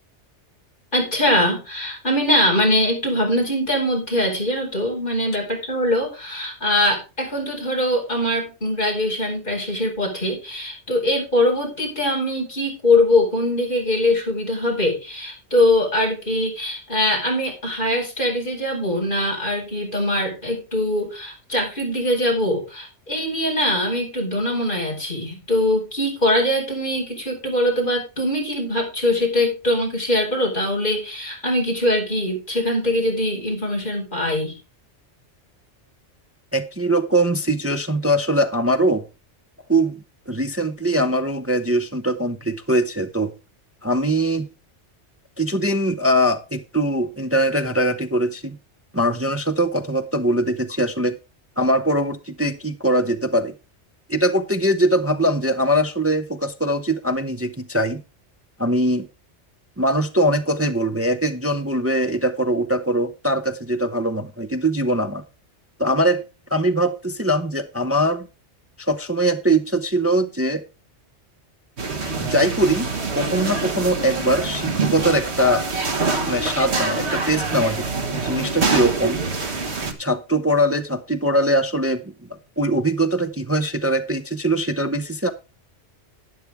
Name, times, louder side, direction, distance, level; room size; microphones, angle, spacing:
voice 1, 0.9-34.6, left 1 dB, 45° left, 5.2 m, -22 dB
voice 2, 36.5-39.0 39.7-39.9 40.3-43.3 43.8-44.5 45.4-48.6 48.9-51.2 51.6-53.5 54.1-58.0 58.6-59.1 59.8-65.2 65.8-66.2 66.5-68.3 68.8-70.6 72.2-75.7 76.3-77.8 78.1-79.2 80.0-82.0 82.6-85.3, right 1 dB, 15° right, 0.6 m, -21 dB
sound 1, 71.8-79.9, right 4 dB, 65° right, 1.8 m, -25 dB
12.5 x 9.8 x 3.5 m
omnidirectional pair, 1.2 m